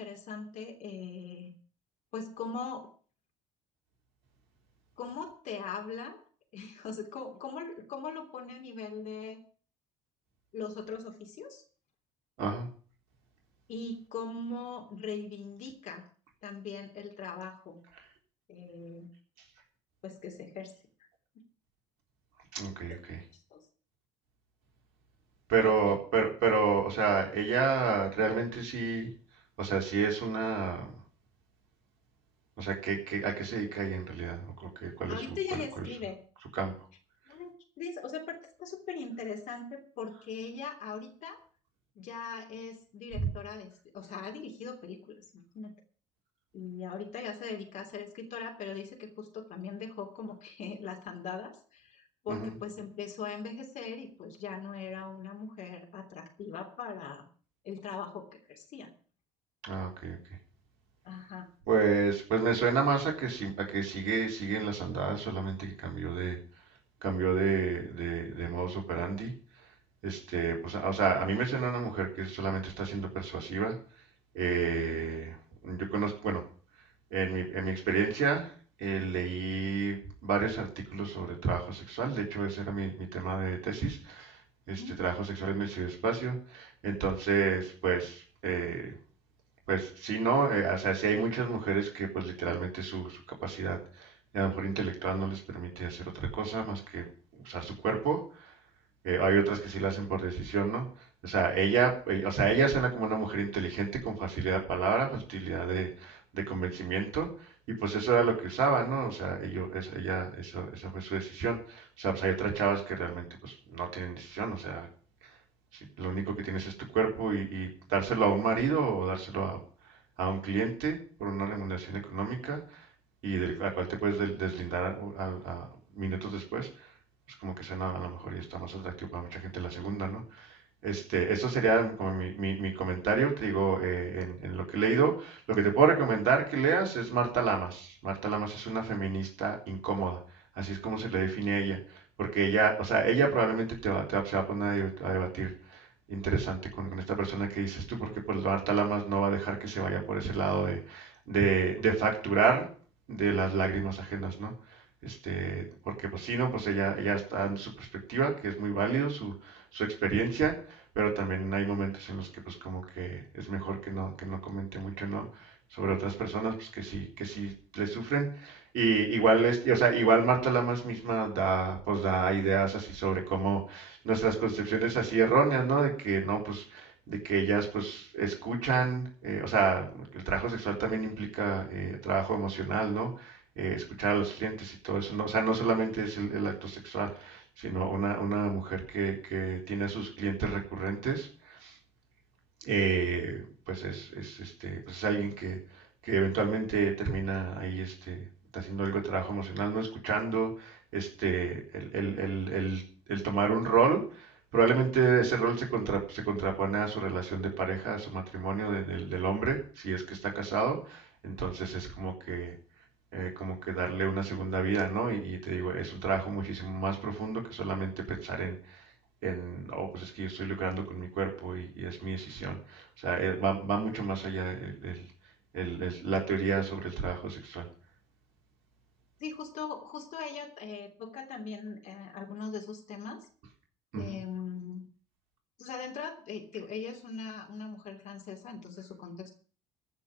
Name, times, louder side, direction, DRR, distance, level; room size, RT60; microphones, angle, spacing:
voice 1, 0.0-1.5 2.1-2.9 5.0-6.2 6.5-9.4 10.5-11.6 13.7-16.1 16.4-17.8 18.5-19.1 20.0-20.7 23.3-23.6 25.6-25.9 35.1-36.2 37.3-41.4 41.9-45.2 45.5-45.7 46.5-57.3 57.6-58.9 61.0-61.5 84.8-85.0 229.2-233.2 233.9-234.9 235.6-239.3, left 5 dB, 60° left, 2 dB, 3.2 m, -40 dB
voice 2, 22.5-23.2 25.5-29.1 29.6-30.9 32.6-35.8 36.6-36.7 43.1-43.3 52.3-52.5 59.6-60.2 61.7-66.4 67.0-69.3 70.0-73.8 74.3-75.4 75.6-76.4 77.1-78.5 78.8-84.4 84.7-88.9 89.7-97.1 97.4-98.5 99.0-100.9 101.2-107.5 107.8-114.9 115.7-119.6 120.2-122.9 123.2-125.7 126.0-126.9 127.4-140.2 140.6-152.7 153.1-191.8 192.6-198.2 198.5-202.8 203.1-212.5 213.1-218.8 219.2-225.0 225.5-227.6 233.9-234.1, right 5 dB, 70° right, 2 dB, 3.9 m, -30 dB
14.5 x 5.7 x 9.9 m, 0.41 s
hypercardioid pair, 60°, 14 cm